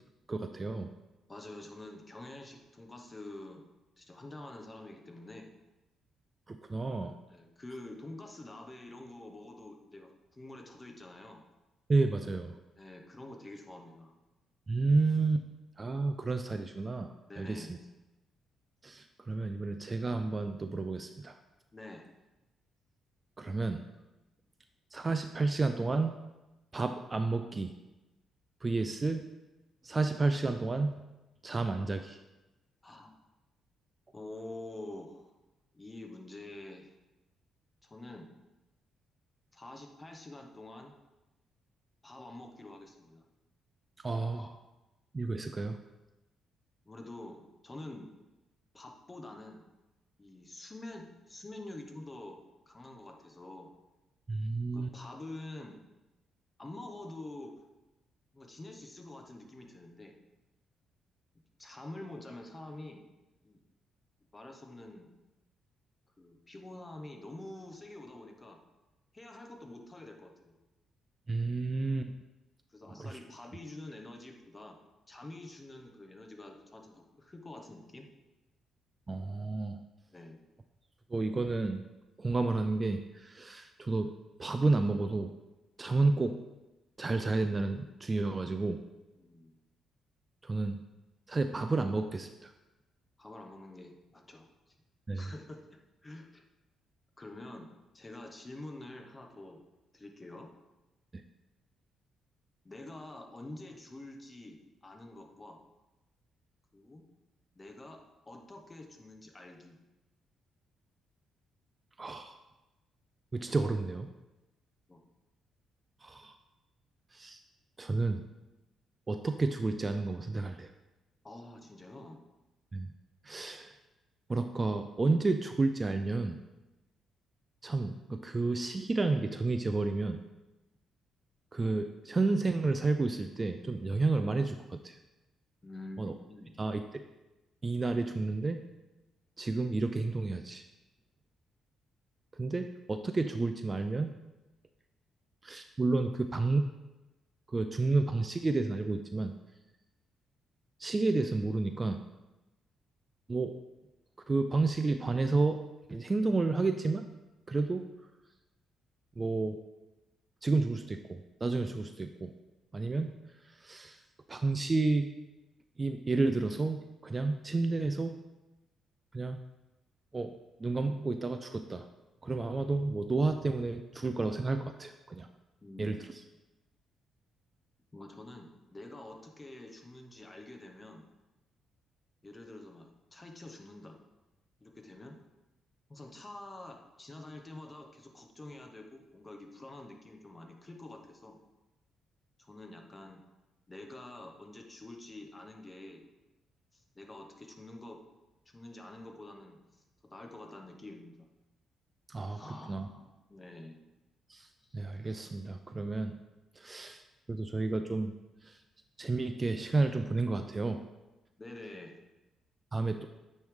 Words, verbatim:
것 같아요. 맞아요. 저는 경양식 돈가스 진짜 환장하는 사람이기 때문에 그렇구나. 네, 그 돈가스 나베 이런 거 먹어도 이제 막 국물에 젖어 있잖아요. 네, 맞아요. 네, 그런 거 되게 좋아합니다. 음, 아, 그런 스타일이시구나. 알겠습니다. 네네. 그러면 이번에 제가 한번 또 물어보겠습니다. 네. 그러면 사십팔 시간 동안 밥 안 먹기 vs 사십팔 시간 동안 잠 안 자기. 오, 이 문제 저는 사십팔 시간 동안 밥 안 먹기로 하겠습니다. 아, 이유가 있을까요? 아무래도 저는 밥보다는 이 수면 수면력이 좀 더 강한 것 같아서 음, 그러니까 밥은 안 먹어도 뭔가 지낼 수 있을 것 같은 느낌이 드는데 잠을 못 자면 사람이 말할 수 없는 그 피곤함이 너무 세게 오다 보니까 해야 할 것도 못 하게 될 것 같아요. 음, 그래서 어, 그럴 수 아싸리 밥이 주는 에너지보다 잠이 주는 그 에너지가 저한테 더 클 것 같은 느낌? 어, 네. 저 이거는 공감을 하는 게 저도 밥은 안 먹어도 잠은 꼭 잘 자야 된다는 주의여가지고 음, 저는 사실 밥을 안 먹겠습니다. 밥을 안 먹는 게 맞죠. 네. 그러면 제가 질문을 하나 더 드릴게요. 네. 내가 언제 죽을지 아는 것과 그리고 내가 어떻게 죽는지 알기. 아, 이거 진짜 어렵네요. 어, 저는 어떻게 죽을지 아는 거고 선택할래요. 아, 진짜요? 네. 뭐랄까, 언제 죽을지 알면 참 그 시기라는 게 정해져 버리면 그 현생을 살고 있을 때 좀 영향을 많이 줄 것 같아요. 어, 음, 아, 이때, 이 날에 죽는데 지금 이렇게 행동해야지. 근데 어떻게 죽을지 알면, 물론 그 방, 그 죽는 방식에 대해서는 알고 있지만, 시기에 대해서는 모르니까, 뭐, 그 방식에 반해서 행동을 하겠지만, 그래도 뭐, 지금 죽을 수도 있고, 나중에 죽을 수도 있고, 아니면 그 방식이 예를 들어서 그냥 침대에서 그냥 어, 눈 감고 있다가 죽었다. 그러면 아마도 뭐 노화 때문에 죽을 거라고 생각할 것 같아요. 그냥 예를 음, 들어서. 뭔가 저는 내가 어떻게 죽는지 알게 되면 예를 들어서 막 차에 치여 죽는다 이렇게 되면 항상 차 지나다닐 때마다 계속 걱정해야 되고 뭔가 이게 불안한 느낌이 좀 많이 클 것 같아서 저는 약간 내가 언제 죽을지 아는 게 내가 어떻게 죽는 거 죽는지 아는 것보다는 더 나을 것 같다는 느낌입니다. 아, 그렇구나. 네, 네, 알겠습니다. 그러면 그래도 저희가 좀 재미있게 시간을 좀 보낸 것 같아요. 네네. 다음에 또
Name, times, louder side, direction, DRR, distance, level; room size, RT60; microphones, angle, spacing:
voice 1, 0.3-0.9 6.5-7.1 11.9-12.5 14.7-15.4 15.8-17.1 17.4-17.8 18.8-21.3 23.4-23.8 24.9-26.2 26.7-27.8 28.6-29.2 29.8-31.0 31.4-32.2 44.0-44.4 45.1-45.8 54.3-54.9 71.3-72.1 73.0-73.1 79.1-79.8 81.1-81.8 82.2-84.1 84.4-85.3 85.8-86.3 87.0-88.8 90.4-90.7 91.3-92.5 95.1-95.2 112.0-112.3 113.3-114.1 116.0-116.3 117.1-117.4 117.8-118.2 119.1-120.7 122.7-122.9 123.3-123.7 124.3-126.4 127.6-130.2 131.5-134.8 136.0-136.1 136.6-137.0 137.6-138.6 139.4-140.6 142.4-144.1 145.4-146.7 147.5-149.3 150.8-152.0 153.3-153.5 154.3-155.6 155.9-157.1 157.5-157.9 159.2-159.6 160.4-162.3 162.7-163.1 163.6-164.0 164.3-165.1 165.8-168.2 169.1-169.4 170.1-170.3 170.6-171.8 172.2-175.3 175.8-176.0 202.1-202.4 202.7-202.9 204.3-204.4 204.7-206.2 206.6-207.0 207.3-208.1 209.0-210.8 212.7-213.0, right 3 dB, 25° right, 7 dB, 0.3 m, -31 dB
voice 2, 1.3-3.7 4.0-5.5 7.3-11.4 12.8-14.1 17.3-17.9 21.7-22.1 32.8-33.1 34.1-35.3 35.7-36.9 37.8-38.3 39.5-40.9 42.0-43.2 44.2-44.6 46.9-48.1 48.7-49.6 50.2-53.7 54.6-55.8 56.6-57.5 58.3-60.2 61.6-63.1 63.4-63.6 64.3-65.1 66.2-68.6 69.1-70.6 72.7-74.8 75.1-78.1 80.1-80.4 89.1-89.6 93.2-94.7 95.1-96.4 97.2-97.7 97.9-99.6 99.9-100.5 102.6-104.6 104.8-105.6 106.7-107.1 107.6-109.8 114.9-115.0 121.2-122.2 135.6-136.5 175.6-175.9 177.9-181.0 182.2-184.0 184.6-185.2 185.9-191.4 192.4-193.2 193.7-196.0 196.7-198.0 198.5-201.3 202.3-203.8 204.6-204.8 211.4-211.9, left 2 dB, 20° left, 3 dB, 0.8 m, -47 dB
9.0 x 3.2 x 3.5 m, 1.0 s
cardioid pair, 90°, 0 cm